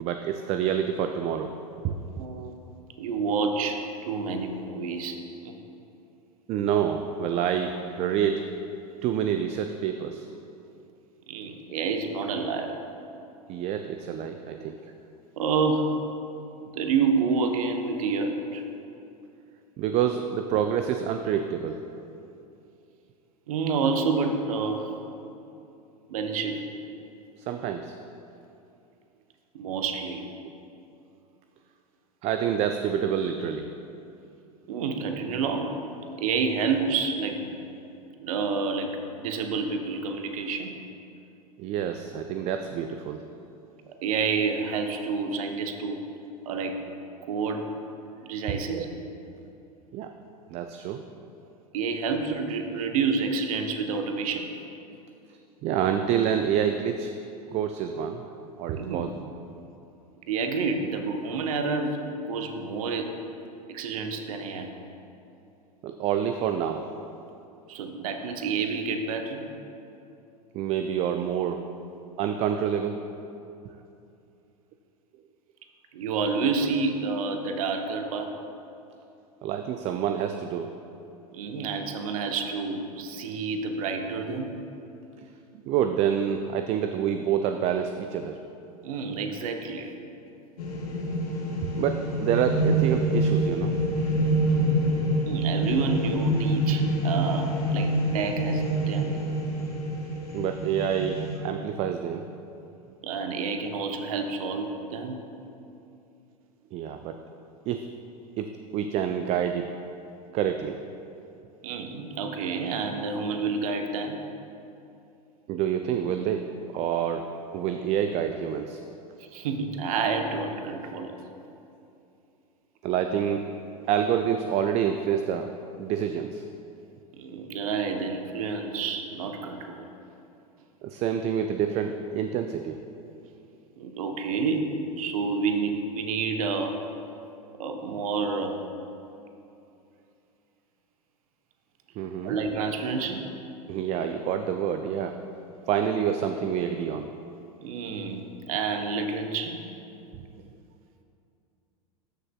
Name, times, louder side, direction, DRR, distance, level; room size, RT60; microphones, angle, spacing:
voice 1, 0.0-1.5 1.8-2.2 6.5-8.5 9.0-10.3 13.5-14.8 19.8-21.8 27.4-28.0 32.2-33.7 41.6-43.2 48.5-48.8 49.9-50.1 50.5-51.0 55.6-57.1 57.5-58.3 58.6-59.1 65.8-66.9 70.5-71.6 72.2-73.0 79.4-80.7 85.7-88.4 91.6-93.7 100.3-102.3 106.7-107.2 107.7-107.9 108.4-109.7 110.3-110.8 115.5-116.5 116.7-117.3 117.5-118.8 122.8-123.5 123.9-125.5 125.8-126.4 130.8-132.8 142.0-142.4 143.7-145.2 145.7-147.1 147.9-148.1 150.1-150.2, right 9 dB, 35° right, 7 dB, 0.3 m, -27 dB
voice 2, 2.2-2.5 3.0-5.2 5.4-5.5 11.3-12.7 15.4-15.9 16.7-18.6 23.5-24.9 26.1-26.7 29.5-30.2 34.7-35.7 36.2-37.5 38.2-40.8 44.0-46.0 46.5-46.8 47.3-47.7 48.2-48.9 51.7-54.5 58.8-59.1 60.3-62.0 62.2-63.1 63.7-64.7 67.7-69.5 75.9-78.3 81.3-84.5 88.8-89.9 95.3-99.1 103.0-105.2 111.6-114.2 119.3-121.2 127.2-129.9 133.8-134.7 135.0-136.8 137.6-138.6 142.2-143.2 147.6-149.6, right 4 dB, 65° right, 5 dB, 0.8 m, -29 dB
sound 1, 90.6-101.4, right 1 dB, 70° left, 1.3 m, -26 dB
13.0 x 6.6 x 2.2 m, 2.7 s
figure-of-eight pair, 90°, 20 cm